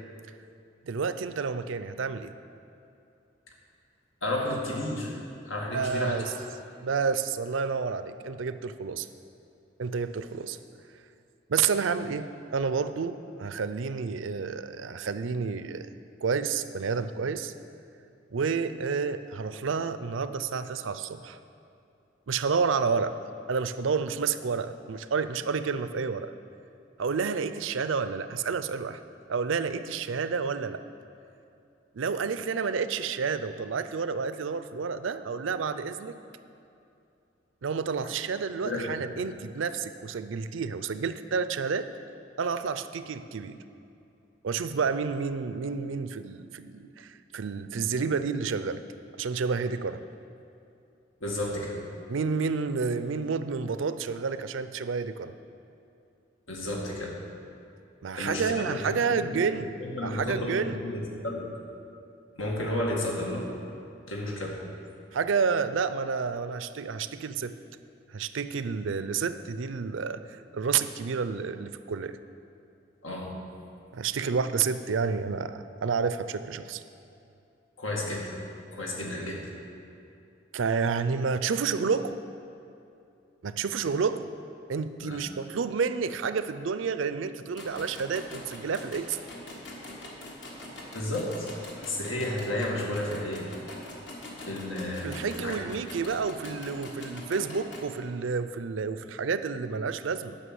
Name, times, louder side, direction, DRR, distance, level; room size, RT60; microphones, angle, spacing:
voice 1, 0.8-2.3 5.7-6.3 6.8-9.1 9.8-10.6 11.5-15.9 16.2-17.5 18.3-21.4 22.3-23.1 23.5-26.3 27.0-29.0 29.3-30.8 31.9-36.2 37.6-41.9 42.4-43.6 44.4-48.8 49.2-50.0 52.1-55.3 58.0-59.7 60.0-60.8 65.1-67.6 68.1-70.2 70.5-72.2 73.9-76.8 80.5-82.2 83.4-84.3 84.7-89.2 95.0-100.4, right 5 dB, 80° right, 12 dB, 0.5 m, -30 dB
voice 2, 4.2-5.1 5.5-6.2 38.6-38.8 51.2-51.8 56.5-57.2 58.1-59.4 59.8-61.5 62.3-63.5 64.1-64.6 73.0-73.3 77.8-78.3 78.7-79.5 85.0-85.2 90.9-91.5 91.8-93.5 94.5-95.1 95.4-95.5, left 1 dB, 90° left, -1 dB, 2.0 m, -32 dB
sound 1, 87.5-97.8, left 1 dB, 65° left, 1.8 m, -43 dB
11.5 x 5.9 x 7.8 m, 2.6 s
head